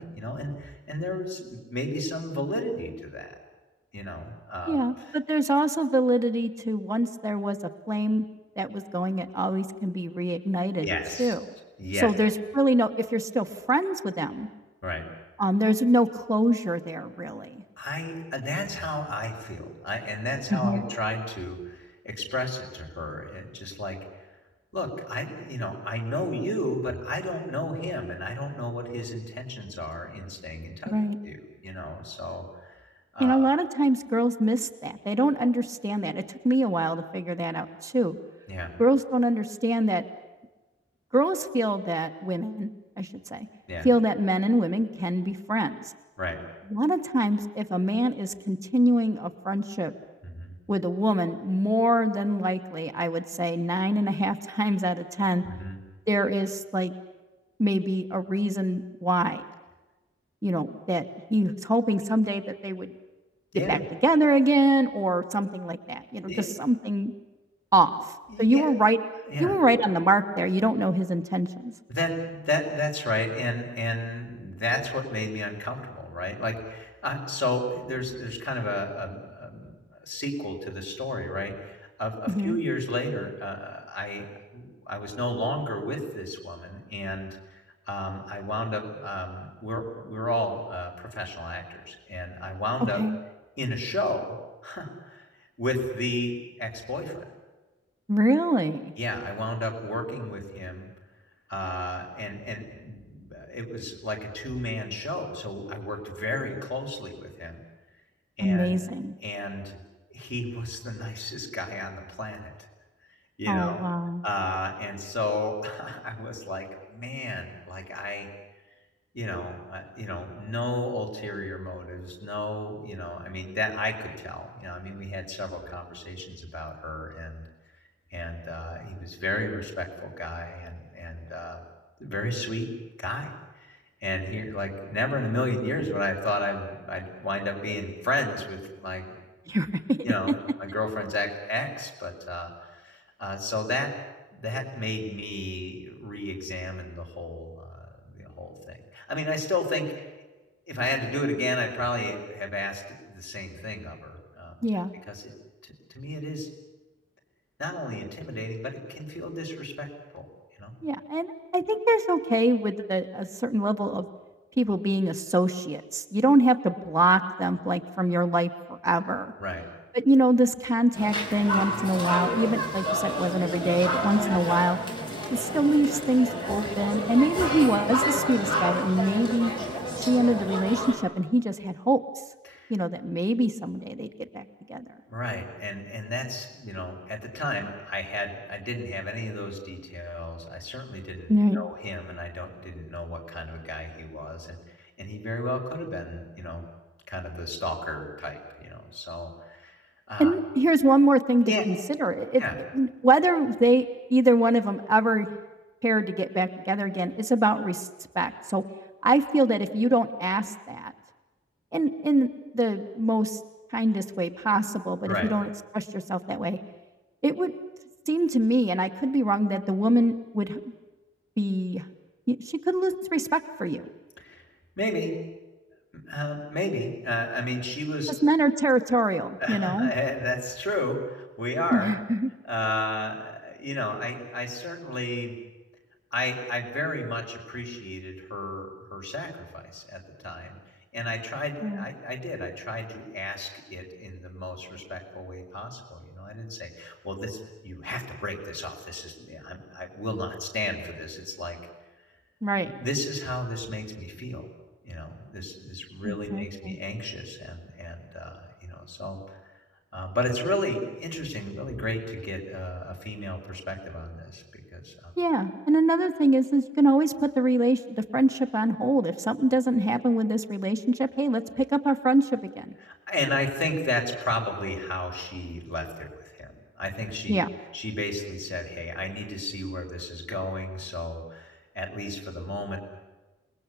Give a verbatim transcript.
you know, and and there's maybe some validity to that, you know, um Yeah, but there's also validity to once there was a flame that was going, it always can be reignited too. Yes, So yes, there's really no if you're still friends with them, right. um, there's no closure there really. I uh, that's how I feel, I and that's how I Mhm. tried to express it to her, and just like, "Look, I you know, I know you, but I don't know him, and I don't know what his intentions are in staying in touch with Right. you," you know, so, And uh a lot of times girls miss that. They don't understand that. It took me a while to figure that out too. yeah, Girls don't understand that girls feel that women, I should say, yeah, feel that men and women can be friends. right, A lot of times, if a man is continuing a friendship mhm, with a woman, more than likely, I would say nine and a half times out of ten, mhm, there is like maybe a reason why, you know, that he was hoping someday that they would get yeah, back together again or something like that, you know, just yeah, something off. So you were yeah, right. You yeah. were right on the mark there. You don't know his intentions. That that that's right, and and that's what made me uncomfortable, right? Like, uh, so there's there's kind of a, um, um, a sequel to the story, right? A, a few Mhm. years later, uh, I I was no longer with this woman, and um, I wound up. Um, we're we're all uh, professional actors, and I wound up Okay. in a show with the ex-boyfriend. Really? Yeah, I wound up working with him, uh, and and it was like a two-man show, so I worked very closely with him, and Amazing. and he was the nicest guy on the planet, you Oh, know? wow. Uh, and so I was like, "Man," like, I you know, uh, you know, no ulterior motives, no you know, I mean, that I could tell, you know, I mean, we had several conversations about her, and and uh, he was very respectful guy and and uh, very sweet guy. And he like never in a million years would I have thought I'd I'd wind up being friends with my You're you know my right. girlfriend's ex, ex but uh, uh, so that that made me re-examine the whole uh, the whole thing. I mean, I still think if I had to do it again, I'd probably have asked the same thing of her um, just Yeah. because it to, to me it is not only intimidating, but it can feel disrespectful, you know? Yeah, and I think there's okay with a a certain level of people being associates. You don't have to block them, like, from your life forever. Right. But, you know, this contact thing once in a while, even like you said, it wasn't every day, but once in a while, it still leaves things open. And maybe he was the sweetest guy, but maybe she ended the relationship and he just had hopes, you know, that maybe someday they'd get back together. Right. And and that's, you know, at the time I had I didn't have any of those details. I certainly didn't Right. know him and I don't didn't know what kind of a guy he was. And and he very well could have been, you know, kind of the stalker type, you know. So uh And here's one more thing to yeah, consider. It yeah. it whether they either one of them ever cared to get back together again, it's about respect. So, I feel that if you don't ask that in in the most kindest way possible, but if you Right. don't express yourself that way, it would seem to me, and I could be wrong, that the woman would be she could lose respect for you Maybe. Uh, maybe. Uh, I mean, she because was men are territorial, you know? that's true. We are. Uh, you know, I I certainly I I very much appreciated her her sacrifice at the time, and I tried Right. I I did. I tried to ask it in the most respectful way possible, you know? I didn't say, "Well, this you have to break this off. This is yeah, I'm I will not stand for this." It's like, Right. "This is how this makes me feel." You know, this this really makes me Exactly. anxious and and uh, you know, so uh, but it's really interesting, really great to get a, a female perspective on this because, um, Yeah, and another thing is is you can always put the relation the friendship on hold. If something doesn't happen with this relationship, "Hey, let's pick up our friendship again." and I think that's probably how she left it with him. I think she Yeah, she basically said, "Hey, I need to see where this is going, so at least for the moment,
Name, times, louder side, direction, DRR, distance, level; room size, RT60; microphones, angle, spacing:
voice 1, 0.0-3.3 3.9-4.8 5.1-5.2 10.7-11.3 11.8-12.1 14.8-15.0 17.8-24.0 24.7-30.9 31.2-31.4 31.6-32.8 33.1-33.5 38.5-38.7 43.7-43.9 46.2-46.4 50.2-50.5 55.4-55.8 63.5-63.8 66.3-66.5 68.3-68.7 69.3-69.5 71.9-79.7 80.0-84.3 84.5-87.6 87.9-93.0 93.6-94.4 94.6-95.3 95.6-97.2 99.0-100.9 101.5-107.6 108.4-108.8 109.2-109.7 110.1-112.5 113.4-113.8 114.2-118.3 119.1-127.4 128.1-131.6 132.0-132.7 133.0-133.3 133.6-139.1 140.0-143.9 144.3-150.1 150.7-154.5 155.1-155.2 155.9-156.5 157.6-159.9 160.1-160.3 160.6-160.7 169.4-169.6 174.2-174.4 182.4-182.7 185.1-196.6 197.1-199.8 200.1-200.4 201.5-201.6 202.4-202.6 215.1-215.3 224.2-224.5 224.8-225.1 226.1-228.1 229.4-231.9 232.5-235.3 236.1-240.6 240.9-251.6 252.7-254.5 254.8-259.4 259.9-265.1 272.9-277.4 277.7-282.8, left 1 dB, 80° left, 3 dB, 5.3 m, -32 dB
voice 2, 4.7-7.6 7.9-8.2 8.6-10.9 11.2-11.4 12.0-14.5 15.4-17.6 20.5-20.8 30.9-31.2 33.2-38.1 38.8-40.0 41.1-42.7 43.0-43.5 43.8-45.8 46.7-49.9 50.7-55.4 56.1-56.9 57.6-59.4 60.4-61.0 61.3-62.9 63.7-67.1 67.7-67.9 68.4-69.0 69.4-71.7 82.3-82.6 93.0-93.2 98.1-98.9 108.4-109.1 113.5-114.2 139.5-140.0 154.6-154.9 160.8-164.1 164.6-169.3 169.9-174.8 175.3-179.5 180.0-182.0 182.7-184.8 191.3-191.6 200.2-202.4 202.7-205.3 205.8-207.9 208.1-208.6 209.0-210.9 211.7-212.3 212.5-213.4 213.7-216.6 217.2-217.5 218.1-220.7 221.4-221.8 222.3-223.8 228.2-229.9 231.7-232.3 241.6-241.8 252.4-252.7 256.0-256.8 265.2-267.8 268.1-272.7 277.3-277.5, right 1 dB, 20° right, 6 dB, 1.2 m, -24 dB
sound 1, 170.9-180.9, equal, 25° left, 5.0 m, -29 dB
28.0 x 20.5 x 8.4 m, 1.2 s
head